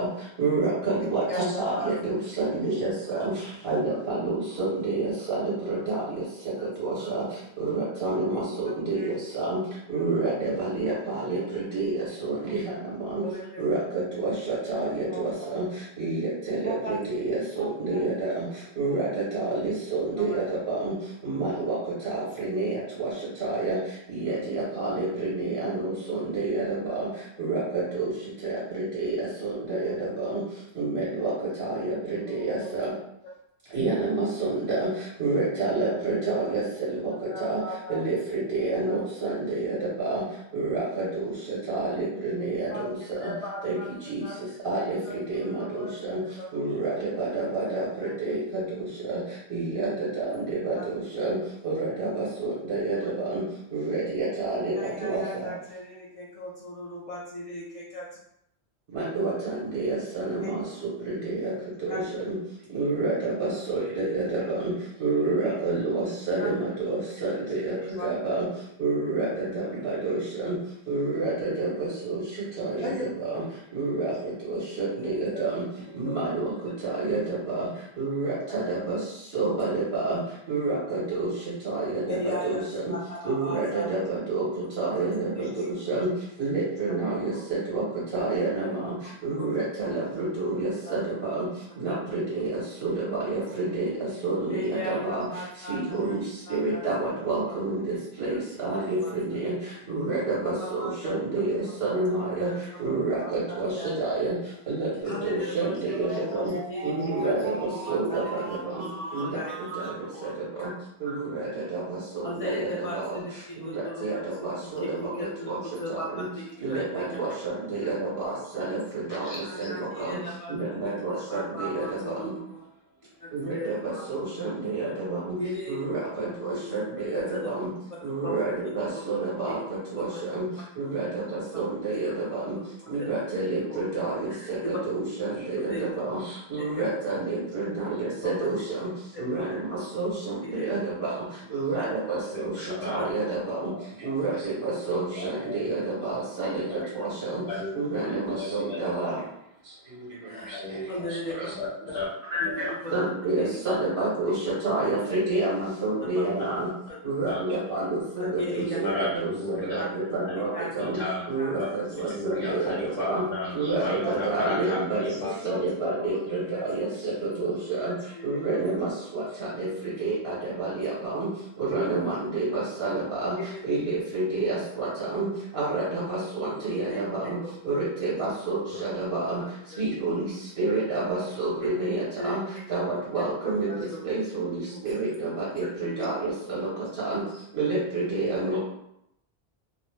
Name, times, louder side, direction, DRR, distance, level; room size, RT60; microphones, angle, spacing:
voice 1, 0.0-13.2 13.6-32.9 33.7-37.6 37.9-43.3 43.6-55.5 58.9-62.4 62.6-75.6 75.9-82.9 83.2-106.5 106.8-110.7 111.0-116.3 116.6-120.2 120.5-122.3 123.3-125.4 125.7-127.7 128.0-130.5 130.7-132.6 132.9-138.9 139.2-147.4 147.7-149.2 149.6-150.8 151.3-151.5 152.3-156.7 157.0-161.0 161.3-163.2 163.5-173.4 173.6-177.4 177.6-188.6, right 3 dB, 70° right, -7 dB, 1.1 m, -29 dB
voice 2, 1.3-1.9 2.7-2.9 5.7-6.0 6.6-6.7 8.9-9.1 13.2-13.6 15.1-15.2 16.6-17.0 17.9-18.0 20.3-20.4 26.8-26.9 29.8-29.9 30.3-30.4 31.2-31.3 31.8-31.9 32.3-32.7 37.2-38.0 38.6-39.0 40.1-40.2 42.7-42.9 43.2-43.9 44.2-44.4 45.0-45.9 50.8-50.9 52.9-53.1 54.7-58.1 60.4-60.5 61.9-62.0 66.3-66.5 68.0-68.1 72.8-73.0 75.0-75.4 76.0-76.1 76.7-76.8 77.1-77.2 78.5-78.6 79.4-79.8 82.1-84.0 84.8-85.1 85.4-85.7 87.3-87.4 88.4-88.5 89.4-89.5 90.8-91.0 94.5-95.9 96.5-97.4 98.3-98.4 99.0-99.1 100.4-101.1 101.9-102.0 102.5-102.6 103.2-104.1 105.0-106.4 106.7-108.3 108.9-110.3 112.2-116.4 116.7-117.2 119.1-120.5 120.8-122.6 123.2-124.0 125.4-126.7 127.1-127.5 127.9-128.3 128.9-129.0 129.5-129.6 129.9-130.2 131.9-132.2 132.8-132.9 133.6-133.8 134.6-134.8 135.7-135.8 136.6-136.8 138.2-138.5 139.1-139.2 140.4-140.7 143.0-143.1 148.0-148.1 150.3-150.6 150.9-151.5 152.4-152.9 153.4-153.5 156.1-156.2 158.2-158.8 159.8-159.9 160.5-161.0 161.4-161.5 163.7-164.2 165.2-166.6 167.4-167.6 168.2-168.6 170.7-170.8 173.3-173.6 176.6-177.0 179.2-179.8 181.6-181.7 182.2-182.3 183.1-184.0 184.7-185.0 185.6-186.1 186.5-186.7, left 1 dB, 50° left, -3 dB, 0.4 m, -37 dB
sound 1, 105.0-110.0, right 2 dB, 45° right, 0.7 m, -38 dB
voice 3, 142.3-143.1 143.7-143.8 144.9-145.6 146.6-146.8 147.5-147.8 148.4-149.0 150.3-151.2 151.5-152.1 152.4-152.7 156.3-156.5 157.3-157.4 158.6-159.8 160.2-160.5 160.8-161.3 161.5-161.7 162.0-165.4 171.7-171.9 178.7-178.8 188.5-188.6, left 2 dB, 65° left, -6 dB, 0.8 m, -34 dB
2.5 x 2.0 x 3.1 m, 0.78 s
omnidirectional pair, 1.1 m